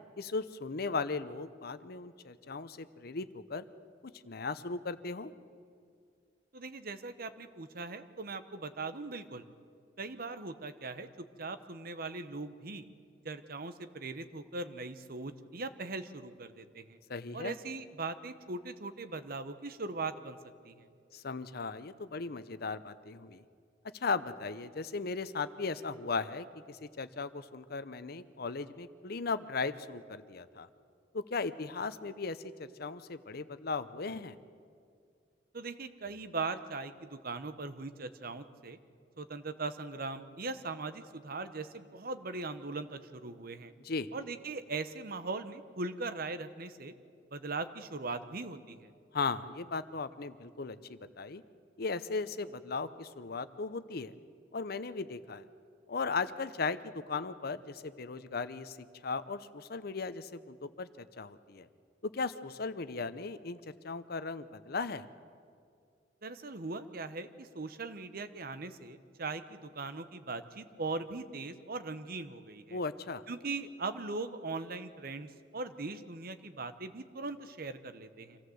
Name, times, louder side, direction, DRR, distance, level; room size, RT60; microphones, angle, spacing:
voice 1, 0.2-3.7 4.0-5.3 17.1-17.5 21.1-23.4 23.9-30.7 31.1-34.3 43.8-44.1 49.1-51.4 51.8-54.1 54.5-55.4 55.9-58.8 59.0-60.9 61.2-61.7 62.0-65.0 72.7-73.2, left 4 dB, 55° left, 13 dB, 0.8 m, -37 dB
voice 2, 6.5-9.5 10.0-12.9 13.2-17.0 17.3-20.4 20.6-20.9 35.5-38.8 39.2-43.7 44.1-46.9 47.3-48.9 66.2-72.8 73.3-78.4, right 3 dB, 55° right, 11 dB, 1.0 m, -40 dB
25.5 x 14.5 x 7.9 m, 2.3 s
head